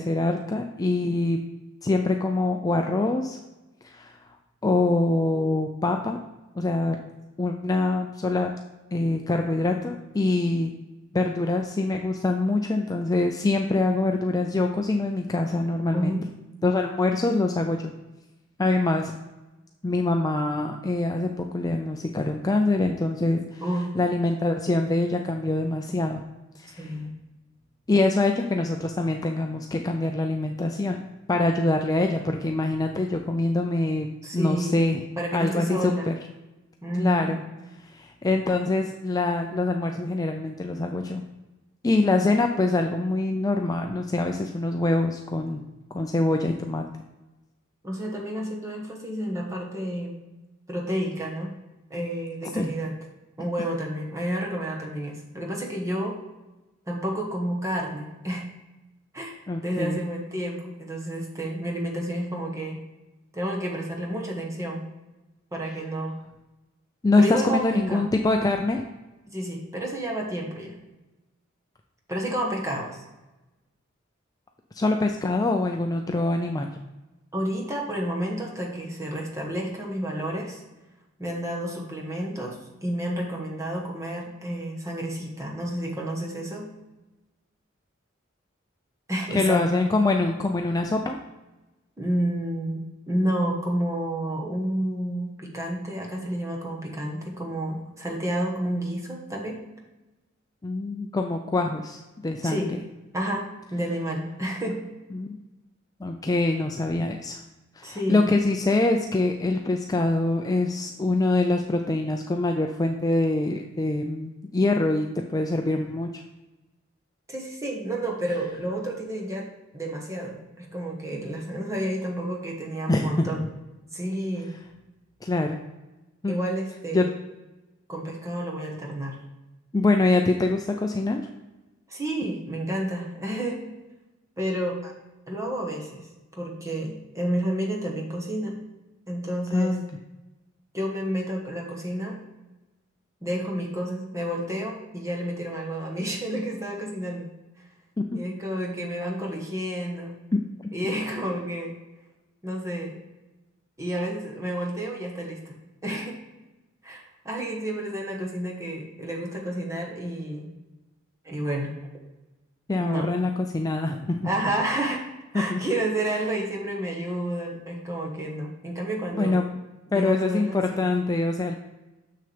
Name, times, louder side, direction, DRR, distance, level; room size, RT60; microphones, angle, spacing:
voice 1, 0.0-1.4 1.8-3.4 3.8-4.2 4.6-6.2 6.6-7.0 7.4-8.5 8.9-10.7 11.1-16.2 16.6-17.9 18.6-19.1 19.8-23.6 23.9-26.2 26.6-26.9 27.9-31.0 31.3-35.0 35.3-36.2 37.0-37.4 37.8-41.2 41.8-45.6 45.9-46.8 52.5-52.7 59.5-60.0 67.0-68.8 74.7-76.7 89.3-91.2 100.6-102.8 105.1-105.4 106.0-107.4 107.8-116.2 122.9-123.3 125.2-125.6 126.2-126.4 126.9-127.1 129.7-131.2 139.5-139.8 162.7-164.5 165.3-165.6 169.1-169.4 169.9-171.5, left 2 dB, 20° left, 3 dB, 0.4 m, -24 dB
voice 2, 15.9-16.2 23.6-23.9 26.8-27.1 34.2-34.8 35.2-36.1 36.8-37.3 47.8-50.2 50.7-51.5 51.9-52.9 53.4-56.2 56.9-58.4 59.1-62.8 63.3-64.9 65.5-66.2 67.2-68.1 69.3-70.7 72.1-73.0 77.3-80.6 81.2-86.7 89.1-89.8 92.0-99.6 102.4-102.7 103.1-104.8 107.8-108.3 117.3-119.5 119.7-123.5 123.9-124.5 126.3-127.1 127.9-129.2 131.9-133.6 134.4-134.9 135.3-136.1 136.4-138.6 139.1-139.8 140.7-142.2 143.2-147.3 148.1-150.1 150.7-151.7 152.4-153.0 153.8-155.6 155.8-156.2 156.8-160.5 161.2-161.7 162.8-163.1 164.2-165.0 165.3-169.4 169.9-170.8, right 1 dB, 15° right, -1 dB, 1.3 m, -30 dB
6.8 x 6.4 x 3.4 m, 1.1 s
head